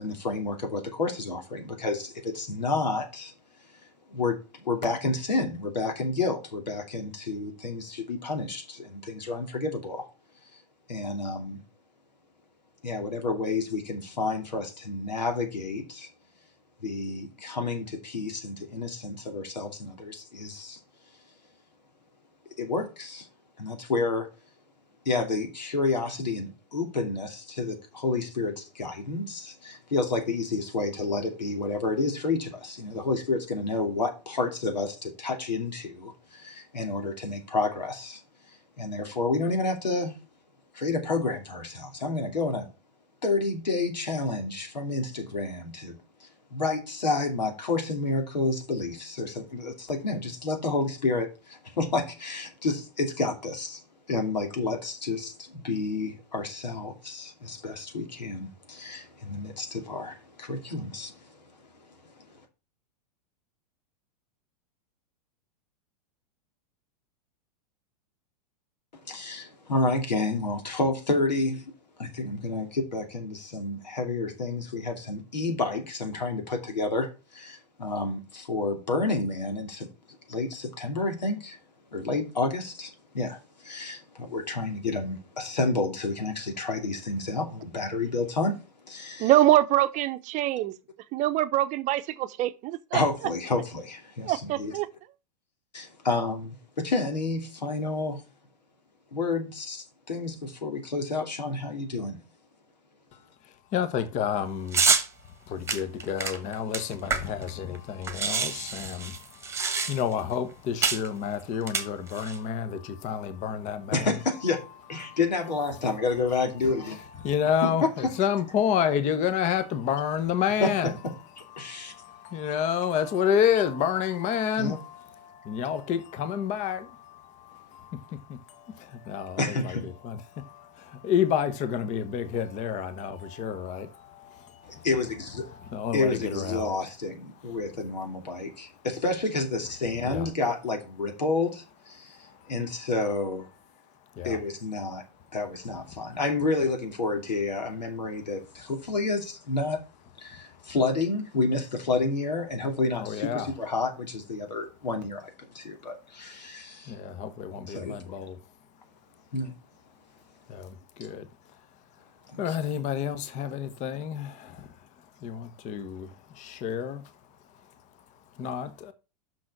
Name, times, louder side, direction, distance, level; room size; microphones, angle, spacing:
voice 1, 0.0-3.3 4.1-10.1 10.5-10.6 10.9-11.6 12.8-16.1 16.8-20.8 22.6-23.3 23.6-24.3 25.0-38.2 38.5-40.2 40.7-42.7 43.2-53.8 54.1-61.5 62.0-62.1 69.0-71.7 72.0-79.9 80.3-81.6 81.9-88.6 88.8-89.3 92.9-94.7 95.7-98.2 99.1-102.2 113.9-114.6 114.9-117.0 117.8-117.9 120.6-120.7 121.6-121.9 124.6-124.8 129.4-129.8 134.7-135.5 135.9-143.5 144.2-145.0 145.3-149.8 150.2-156.9 157.7-158.0 159.3-159.5 162.3-162.4, left 3 dB, 90° left, 2.7 m, -30 dB
voice 2, 89.2-90.7 91.1-93.0 94.2-94.9, right 14 dB, 35° right, 0.8 m, -24 dB
voice 3, 103.1-114.7 115.0-115.2 115.7-121.0 121.4-134.9 135.4-136.7 137.3-137.6 138.3-138.8 140.0-140.3 142.0-142.9 143.9-144.4 145.2-145.3 145.9-146.2 148.1-148.3 150.2-150.7 153.0-153.5 155.5-155.6 156.2-158.8 160.1-168.9, left 8 dB, 35° left, 1.1 m, -31 dB
sound 1, 104.7-105.1 105.7-107.5 107.7-107.8 108.0-110.2 110.8-111.1 111.6-112.4, right 5 dB, 10° right, 1.4 m, -27 dB
6.2 x 6.1 x 5.9 m
hypercardioid pair, 110°, 21 cm